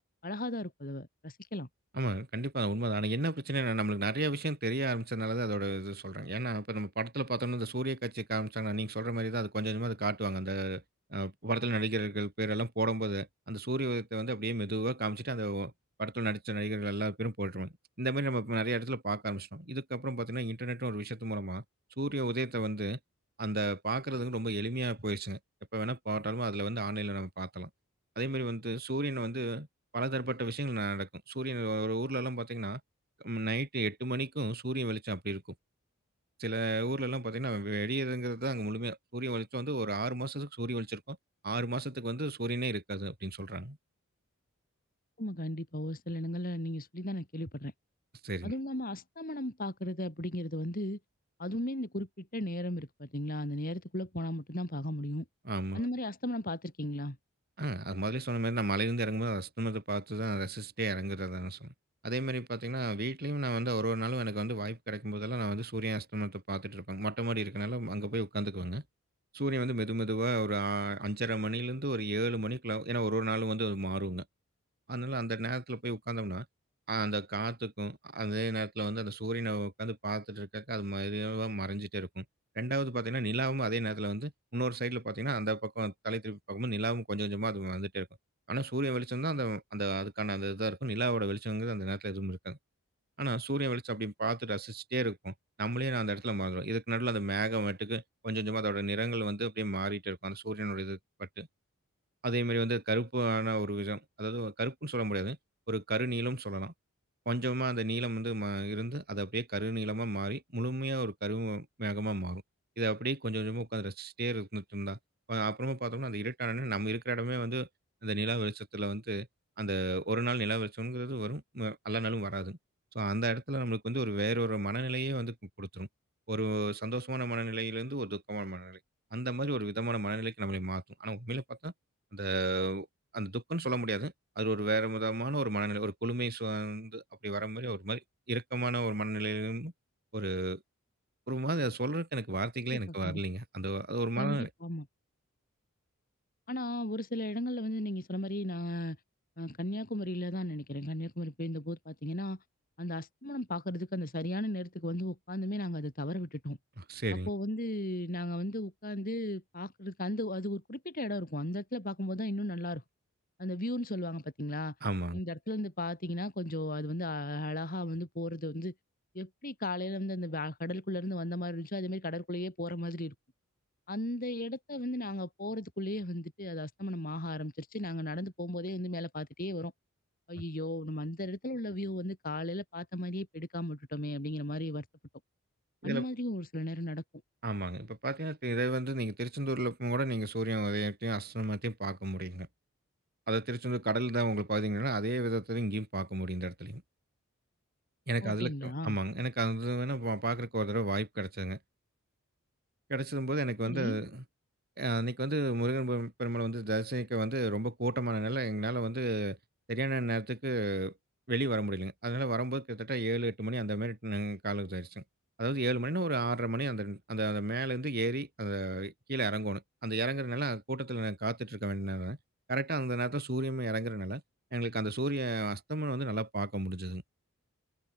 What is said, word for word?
அழகா தான் இருக்கும். அத ரசிக்கலாம். ஆமாங்க. கண்டிப்பா அது உண்மதான். ஆனா என்ன பிரச்சனைன்னா, நம்மளுக்கு நெறைய விஷயம் தெரிய ஆரம்பிச்சதுனால தான் அதோட இது சொல்றேன். ஏன்னா, இப்ப நம்ம படத்துல பார்த்தோம்னா, இந்த சூரிய காட்சி காமிச்சாங்கன்னா, நீங்க சொல்ற மாரி தான் அது கொஞ்சம் கொஞ்சமா அத காட்டுவாங்க. அந்த அ படத்துல நடிகர்கள் பேரெல்லாம் போடும்போது, அந்த சூரிய உதயத்த வந்து அப்படியே மெதுவா காமிச்சுட்டு, அந்த ஒ படத்துல நடிச்ச நடிகர்கள் எல்லா பேரும் போட்டுருவாங்க. இந்த மாரி நம்ம இப்ப நெறைய இடத்துல பார்க்க ஆரம்பிச்சுட்டோம். இதுக்கப்புறம் பார்த்தீங்கன்னா, இன்டர்நெட்னு ஒரு விஷயத்து மூலமா, சூரிய உதயத்த வந்து அந்த பார்க்கறதுக்கு ரொம்ப எளிமையா போயிருச்சுங்க. எப்ப வேணா போட்டாலும் அதுல வந்து ஆன்லைன்ல நம்ம பார்த்தலாம். அதே மாரி வந்து சூரியன வந்து பலதரப்பட்ட விஷயங்கள் நடக்கும். சூரியன் ஒரு ஊர்லலாம் பார்த்தீங்கன்னா, நைட் எட்டு மணிக்கும் சூரியன் வெளிச்சம் அப்படி இருக்கும். சில ஊர்லலாம் பார்த்தீங்கன்னா, வெடியதுங்கிறது தான் அங்க முழுமையா சூரிய வெளிச்சம் வந்து ஒரு ஆறு மாசத்துக்கு சூரிய வெளிச்சம் இருக்கும். ஆறு மாசத்துக்கு வந்து சூரியனே இருக்காது அப்படின்னு சொல்றாங்க. ஆமா, கண்டிப்பா. ஒரு சில இடங்கள்ல நீங்க சொல்லி தான் நான் கேள்விப்படுறேன். சரிங்க. அதுவும் இல்லாம அஸ்தமனம் பார்க்குறது அப்படிங்கிறது வந்து, அதுவுமே இந்த குறிப்பிட்ட நேரம் இருக்கு பார்த்தீங்களா? அந்த நேரத்துக்குள்ள போனா மட்டும் தான் பார்க்க முடியும். ஆமா. அந்த மாரி அஸ்தமனம் பார்த்துருக்கீங்களா? ஆ அது முதலே சொன்ன மாரி நான் மலையிலேருந்து இறங்கும்போது அஸ்தமனத்த பார்த்து தான் ரசிச்சுட்டே இறங்குறதா தான் சொன்னேன். அதேமாரி பார்த்தீங்கன்னா, வீட்லயும் நான் வந்து ஒரு ஒரு நாளும் எனக்கு வந்து வாய்ப்பு கிடைக்கும் போதெல்லாம் நான் வந்து சூரியன் அஸ்தமனத்த பார்த்துட்டு இருப்பேன். மொட்டை மாடி இருக்கனால அங்க போய் உட்காந்துக்குவேங்க. சூரியன் வந்து மெது மெதுவா ஒரு அ ஐந்தரை மணிலேருந்து ஒரு ஏழு மணிக்குள்ள ஏன்னா ஒரு ஒரு நாளும் வந்து அது மாறுங்க. அதனால அந்த நேரத்தில போய் உட்கார்ந்தோம்னா, அந்த காத்துக்கும், அதே நேரத்தில வந்து அந்த சூரியன உட்காந்து பார்த்துட்டு இருக்கக்க, அது மெதுவா மறைஞ்சிட்டே இருக்கும். இரண்டாவது பார்த்தீங்கன்னா, நிலாவும் அதே நேரத்தில வந்து இன்னொரு சைட்ல பார்த்தீங்கன்னா, அந்த பக்கம் தலை திருப்பி பார்க்கும்போது நிலாவும் கொஞ்சம் கொஞ்சமா அது வந்துட்டே இருக்கும். ஆனா சூரிய வெளிச்சம் தான் அந்த அந்த அதுக்கான அந்த இதா இருக்கும். நிலாவோட வெளிச்சம்ங்கிறது அந்த நேரத்தில எதுவும் இருக்காது. ஆனா சூரிய வெளிச்சம் அப்படி பார்த்து ரசிச்சுட்டே இருப்போம். நம்மளே நான் அந்த இடத்துல மறந்துருவோம். இதுக்கு நடுவுல அந்த மேகம் மட்டுக்கு கொஞ்சம் கொஞ்சமா அதோட நிறங்கள் வந்து அப்படியே மாறிட்டே இருக்கும். அந்த சூரியனோட இது பட்டு. அதேமாரி வந்து கருப்பான ஒரு விஷயம். அதாவது கருப்புன்னு சொல்ல முடியாது. ஒரு கருநீலம்னு சொல்லலாம். கொஞ்சமா அந்த நீலம் வந்து ம இருந்து, அது அப்படியே கருநீலமா மாறி, முழுமையா ஒரு கரு மேகமா மாறும். இத அப்படியே கொஞ்சம் கொஞ்சமா உட்கார்ந்து ரசிச்சுட்டே இருந்துட்டு இருந்தா, அ அப்புறமா பார்த்தோம்னா, அந்த இருட்டான நம்ம இருக்கிற இடமே வந்து அந்த நிலா வெளிச்சத்தில வந்து அந்த ஒரு நாள் நிலா வெளிச்சம்ங்கிறது வரும். ம எல்லா நாளும் வராது. ஸோ அந்த இடத்துல நம்மளுக்கு வந்து ஒரு வேற ஒரு மனநிலையே வந்து கு குடுத்துரும். ஒரு சந்தோஷமான மனநிலையிலிருந்து ஒரு துக்கமான மனநிலை. அந்த மாரி ஒரு விதமான மனநிலைக்கு நம்மளை மாத்தும். ஆனா உண்மையிலே பார்த்தா, அந்த அந்த துக்கம்ன்னு சொல்ல முடியாது. அது ஒரு வேற விதமான ஒரு மனநிலை. ஒரு குளுமை சூழ்ந்து அப்படி வர மாரி ஒரு மாரி இறுக்கமான ஒரு மனநிலையிலும் ஒரு ஒரு மாதிரி அத சொல்றதுக்கு எனக்கு வார்த்தைகளே கண்டிப்பா, எனக்கு கண்டிப்பா. வரலைங்க. அந்த அது ஒரு மனநிலை. கண்டிப்பா. ஆமா. ஆனா, ஒரு சில இடங்கள்ல வந்து நீங்க சொன்ன மாரி நான் அ கன்னியாகுமரியில தான் நெனைக்கிறேன். கன்னியாகுமரி போயிருந்தபோது பார்த்தீங்கன்னா, அந்த அஸ்தமனம் பார்க்கறதுக்கு அந்த சரியான நேரத்துக்கு வந்து உட்காந்துமே நாங்க அத தவற விட்டுட்டோம். அப்போ சரிங்க. வந்து நாங்க வந்து உட்கார்ந்து பார்க்குறதுக்கு அந்த அது ஒரு குறிப்பிட்ட இடம் இருக்கும். அந்த இடத்துல பார்க்கும்போது தான் இன்னும் நல்லாருக்கும். அந்த வியூன்னு சொல்லுவாங்க பார்த்தீங்களா? ஆமாங்க. இந்த இடத்துல இருந்து பார்த்தீங்கன்னா, கொஞ்சம் அது வந்து அ அழகா வந்து போறது வந்து எப்படி காலையில வந்து அந்த வ கடலுக்குள்ள இருந்து வந்த மாரி இருந்துச்சோ, அதேமாரி கடற்குள்ளேயே போற மாதிரி இருக்கும். அந்த இடத்த வந்து நாங்க போறதுக்குள்ளேயே வந்துட்டு அது அஸ்தமனம் ஆக ஆரம்பிச்சுருச்சு. நாங்க நடந்து போம்போதே வந்து மேல பார்த்துட்டே வரோம். ஐய்யய்யோ! நம்ம அந்த இடத்துல உள்ள வியூ வந்து காலையில பார்த்த மாரியே இப்ப எடுக்காம விட்டுட்டோமே! அப்படிங்கிற மாரி வருத்தப்பட்டோம். அந்த இதில மாதிரியும் ஒரு சில நேரம் நடக்கும். ஆமாங்க. இப்ப பார்த்தீங்கன்னா, இத வந்து நீங்க திருச்செந்தூர்ல கூட நீங்க சூரியன் உதயத்தையும், அஸ்தமனத்தையும் பார்க்க முடியுங்க. அத திருச்செந்தூர் கடல் தான் உங்களுக்கு பார்த்தீங்கன்னா, அதே விதத்தில இங்கேயும் பார்க்க முடியும் இந்த இடத்துலயும். ஓ! எனக்கு அதில அப்படிங்களா? ஆமாங்க. எனக்கு அது வேணா பா பார்க்கறக்கு ஒரு தடவ வாய்ப்பு கிடைச்சதுங்க. கிடைச்சதும்போது எனக்கு வந்து சரி. அ அன்னைக்கு வந்து முருகன் பெ பெருமாள வந்து தரிசிக்க வந்து ரொம்ப கூட்டமானனால, எங்கனால வந்து சரியான நேரத்துக்கு வெளிய வர முடியலங்க. அதனால வரும்போது கிட்டத்தட்ட ஏழு, எட்டு மணி அந்த மாரி ம் காலம் இதாயிருச்சுங்க. அதாவது ஏழு மணின்னா ஒரு ஆறரை மணி அந்த அந்த அந்த மேலேருந்து ஏறி அந்த கீழ இறங்கோணும். அந்த இறங்குறனால கூட்டத்தில நான் காத்துட்டு இருக்க வேண்டியனால, கரெக்ட்டா அந்த நேரத்தில சூரியனும் இறங்குறனால, எங்களுக்கு அந்த சூரிய அஸ்தமனம் வந்து நல்லா பார்க்க முடிஞ்சதுங்க.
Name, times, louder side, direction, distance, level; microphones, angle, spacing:
voice 1, 0.2-1.7 45.2-47.7 48.4-51.0 51.4-55.2 55.7-57.2 142.9-143.2 144.2-144.9 146.5-149.0 149.4-152.4 152.8-156.6 157.3-162.8 163.4-164.7 165.1-168.7 169.1-173.1 173.9-179.7 180.3-184.8 185.8-187.0 198.2-199.0 203.6-204.0, left 1 dB, 40° left, 6.3 m, -36 dB
voice 2, 1.9-10.8 11.1-15.7 16.0-21.6 22.0-23.0 23.4-25.4 25.7-27.7 28.2-29.7 29.9-32.8 33.2-35.4 36.4-41.2 41.4-43.8 48.2-48.5 55.5-55.8 57.6-61.7 62.0-68.8 69.3-74.2 74.9-76.5 76.9-82.2 82.6-88.1 88.5-92.6 93.2-101.5 102.2-105.4 105.7-106.7 107.3-112.4 112.8-115.0 115.3-117.7 118.0-119.3 119.6-122.6 123.0-125.9 126.3-128.8 129.1-131.7 132.1-132.9 133.1-139.7 140.1-140.6 141.3-144.5 156.9-157.3 164.8-165.2 185.8-186.1 187.4-192.5 193.3-196.8 198.1-201.6 202.9-204.2 204.8-209.4 209.7-210.9 211.3-215.0 215.4-222.2 222.5-224.2 224.5-227.0, right 2 dB, 45° right, 6.9 m, -33 dB
head